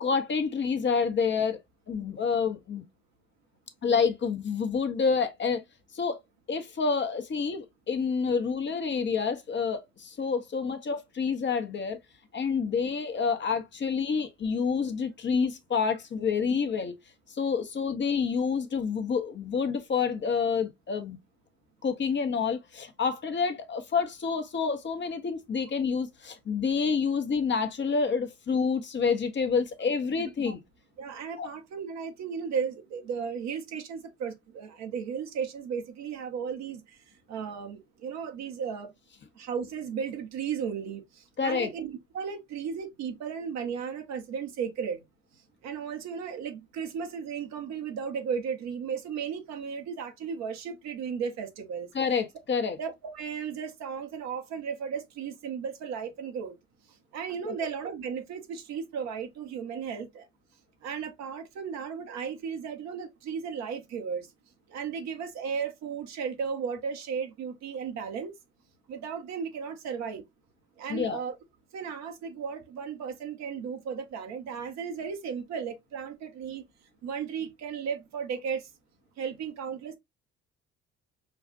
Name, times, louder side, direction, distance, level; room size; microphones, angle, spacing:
voice 1, 0.0-1.6 1.9-2.8 3.8-5.6 5.9-6.2 6.5-12.0 12.3-16.9 17.3-21.2 21.8-30.6 31.4-31.5 41.4-41.7 51.9-52.8 57.4-57.5 70.9-71.2, left 5 dB, 35° left, 0.9 m, -28 dB
voice 2, 30.2-30.5 31.0-38.9 39.4-45.0 45.6-51.9 52.8-56.5 56.9-60.3 60.8-64.3 64.7-68.3 68.9-70.2 70.8-71.3 71.7-76.6 77.0-78.7 79.2-79.9, right 6 dB, 60° right, 1.1 m, -35 dB
5.7 x 2.4 x 2.5 m
hypercardioid pair, 50°, 30 cm